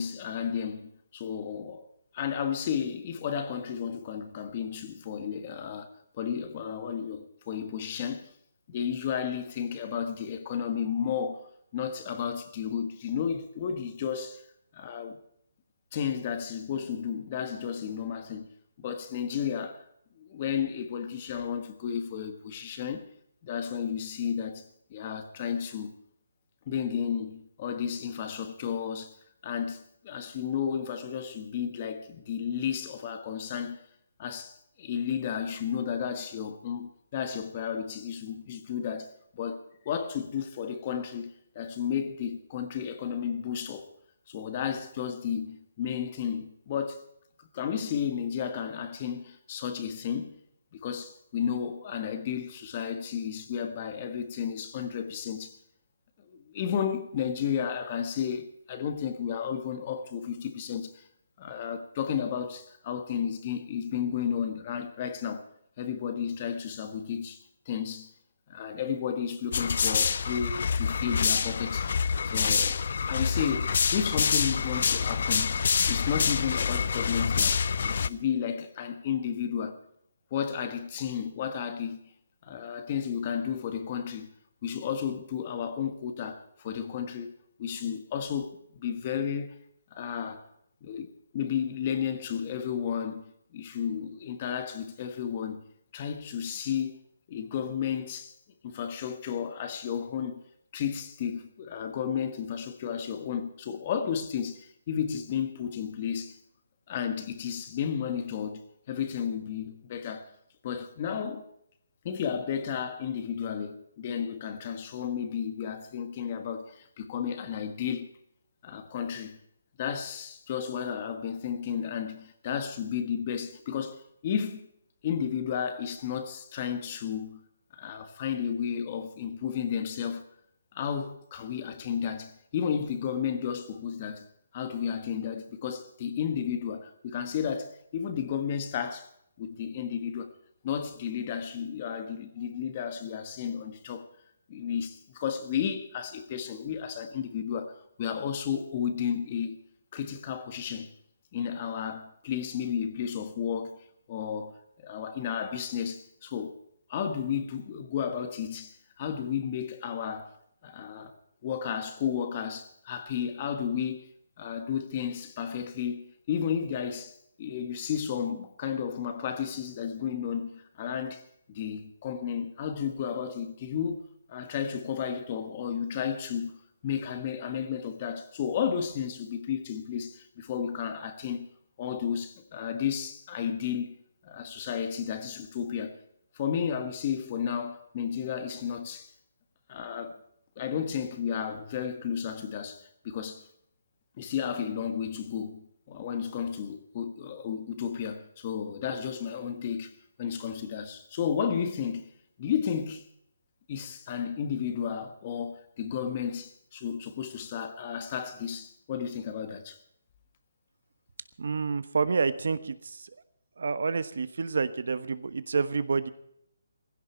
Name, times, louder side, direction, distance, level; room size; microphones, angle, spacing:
voice 1, 0.0-1.8 2.1-5.9 6.2-8.3 8.7-11.5 11.7-14.4 14.7-15.2 15.9-18.5 18.8-19.8 20.2-23.0 23.4-24.6 24.9-25.9 26.7-29.1 29.4-33.8 34.2-43.9 44.3-47.0 47.5-50.4 50.7-55.6 56.3-61.0 61.4-65.4 65.8-67.4 67.7-68.1 68.5-71.9 72.2-72.8 73.1-79.8 80.3-82.0 82.4-84.3 84.6-87.3 87.6-89.6 89.9-90.4 90.8-91.1 91.3-93.2 93.5-95.6 95.9-97.0 97.3-98.3 98.6-100.4 100.7-106.4 106.9-108.6 108.9-110.3 110.6-111.4 112.0-118.1 118.6-119.4 119.8-124.6 125.0-127.4 127.7-130.2 130.7-134.3 134.5-139.1 139.4-140.3 140.6-144.1 144.5-149.6 149.9-150.9 151.3-153.8 154.1-156.5 156.9-160.3 160.6-161.1 161.4-164.0 164.4-171.2 171.5-181.5 181.8-184.0 184.2-186.0 186.3-189.1 189.7-190.2 190.6-193.5 194.2-202.1 202.4-203.1 203.7-209.8, left 8 dB, 25° left, 1.5 m, -33 dB
sound 1, 69.5-78.1, left 6 dB, 50° left, 0.5 m, -27 dB
voice 2, 211.4-213.1 213.6-216.1, right 4 dB, 65° right, 1.2 m, -28 dB
16.5 x 16.0 x 4.5 m
hypercardioid pair, 170°, 0 cm